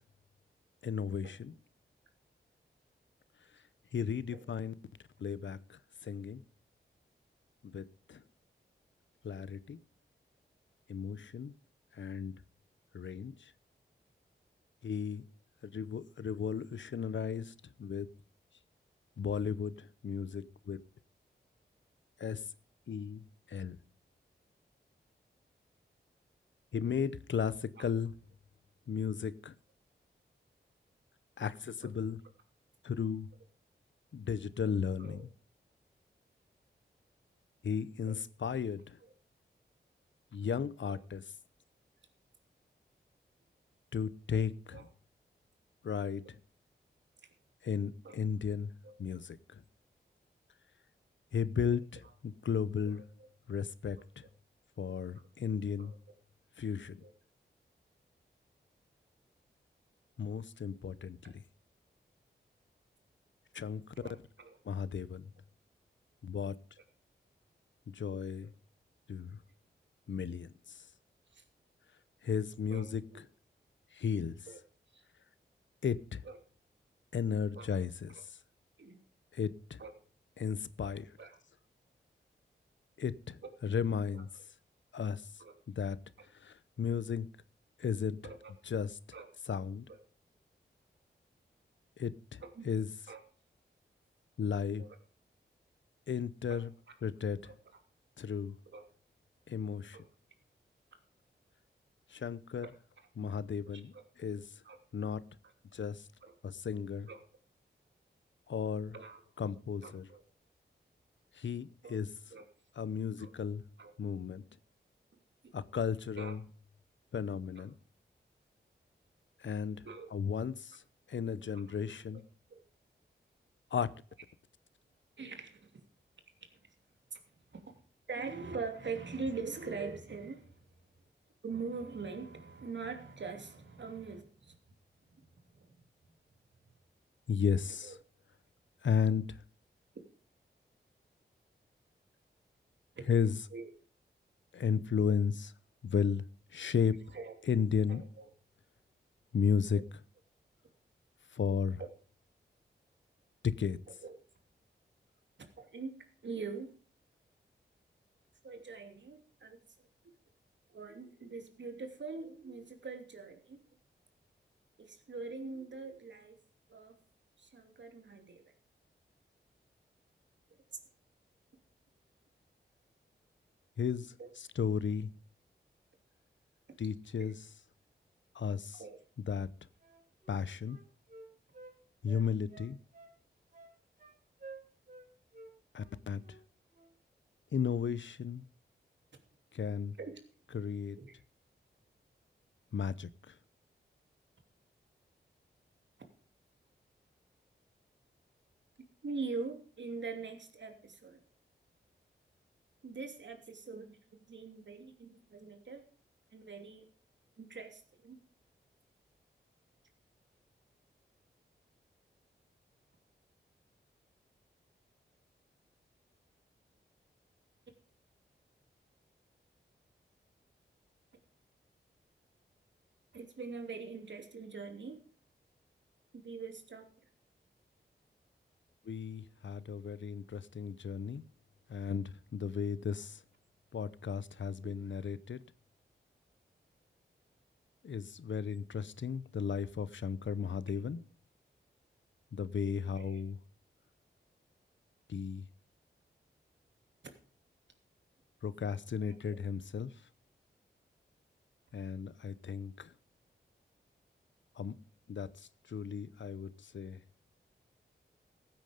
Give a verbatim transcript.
innovation. He redefined playback singing with clarity, emotion, and range. He revo- revolutionized with Bollywood music with S E L. He made classical music accessible through digital learning. He inspired young artists to take pride in Indian music. He built global respect for Indian fusion. Most importantly, Shankar Mahadevan brought joy to millions. His music heals, it energizes, it inspires, it reminds us that music isn't just sound, it is live, interpreted through emotion. Shankar Mahadevan is not just a singer or composer, he is a musical movement, a cultural phenomenon, and a once in a generation art. That perfectly describes him. A movement, not just a music. Yes, and his influence will shape Indian music for decades. Thank you for joining us on this beautiful musical journey exploring the life of Shankar Mahadevan. His story teaches us that passion, humility, and innovation can create magic. See you in the next episode. This episode has been very informative and very interesting. It's been a very interesting journey. We will stop now. We had a very interesting journey, and the way this podcast has been narrated is very interesting. The life of Shankar Mahadevan, the way how he procrastinated himself, and I think um, that's truly, I would say,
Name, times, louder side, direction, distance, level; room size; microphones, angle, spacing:
voice 1, 0.8-1.5 3.9-4.7 5.2-6.4 7.6-8.2 9.2-9.8 10.9-11.5 12.0-12.3 12.9-13.3 14.8-15.2 15.6-17.5 17.8-18.1 19.2-20.8 22.2-22.4 22.9-23.2 23.5-23.8 26.7-28.1 28.9-29.5 31.4-32.2 32.8-33.3 34.1-35.2 37.6-39.0 40.3-41.2 43.9-44.8 45.8-46.2 47.6-48.7 49.0-49.4 51.3-51.8 52.2-53.0 53.5-54.0 54.8-55.9 56.6-57.0 60.2-61.2 63.5-63.8 64.7-65.3 66.2-66.6 67.9-68.5 69.1-69.4 70.1-70.5 72.2-73.0 73.9-74.3 75.8-76.2 77.1-78.1 79.3-79.8 80.4-81.1 83.0-83.4 83.6-84.3 84.9-85.2 85.7-86.0 86.4-87.3 87.8-88.2 88.7-88.9 89.5-89.9 92.0-92.9 94.4-94.8 96.1-96.7 97.0-97.5 98.2-98.5 99.5-100.0 102.1-102.7 103.2-103.9 104.2-104.4 104.9-105.2 105.7-106.0 106.4-107.1 108.5-108.9 109.4-110.1 111.4-112.1 112.8-113.6 114.0-114.4 115.5-116.4 117.1-117.7 119.4-119.8 120.1-120.7 121.1-122.2 123.7-123.9 137.3-137.9 138.8-139.4 143.1-143.3 144.5-145.3 145.8-146.2 146.5-146.9 147.5-148.0 149.3-149.8 151.4-151.8 153.4-153.8 173.8-174.1 174.6-175.1 176.8-177.3 178.3-178.8 179.3-179.5 180.3-180.8 182.0-182.8 185.7-186.2 187.5-188.4 189.5-189.9 190.5-191.0 192.7-193.1 228.9-231.2 231.7-233.2 233.7-235.4 237.8-241.0 242.3-243.4 245.1-245.4 248.4-249.9 251.7-252.9 254.6-254.8 255.1-255.3 255.7-257.0, left 7 dB, 75° left, 0.8 m, -34 dB
voice 2, 64.0-64.6 71.3-71.4 72.7-72.8 73.1-73.2 74.5-74.6 74.9-75.0 76.2-76.4 77.5-77.8 78.8-79.0 79.8-79.9 80.8-81.4 83.4-83.5 84.1-84.2 85.4-85.6 86.2-86.3 88.2-88.5 89.1-89.3 89.9-90.0 92.4-92.7 93.1-93.2 94.8-95.0 96.5-97.0 97.4-97.5 98.7-98.8 99.9-100.1 102.6-102.7 103.9-104.0 104.6-104.8 106.2-106.3 107.1-107.2 108.9-109.2 109.8-110.2 111.8-112.0 112.3-112.4 113.2-113.3 113.8-113.9 115.4-115.5 116.2-116.4 117.6-117.7 119.8-120.1 121.5-121.6 122.1-122.2 122.5-122.6 125.2-125.8 127.1-127.2 127.5-127.8 128.1-130.6 131.4-134.5 135.1-135.3 135.5-135.8 137.8-138.0 143.0-143.1 143.5-143.7 147.1-147.5 147.9-148.3 149.7-149.8 151.8-151.9 153.9-154.2 155.6-155.9 156.2-156.7 158.4-159.6 160.7-163.6 164.8-166.4 166.7-167.0 167.4-168.5 174.2-174.3 177.2-177.3 178.8-179.0 190.0-190.2 191.0-191.2 199.0-201.2 202.8-205.8 206.3-206.9 207.4-208.2 223.1-225.0 226.1-226.9 234.6-234.7 243.0-243.2 249.0-249.4, right 4 dB, 70° right, 2.8 m, -43 dB
Wind instrument woodwind instrument, 179.8-181.7 182.1-183.2 183.5-184.1 184.4-185.1 185.3-185.5 185.8-186.4 186.7-186.9, right 3 dB, 45° right, 6.1 m, -53 dB
15.5 x 8.9 x 5.2 m
cardioid pair, 65°, 19 cm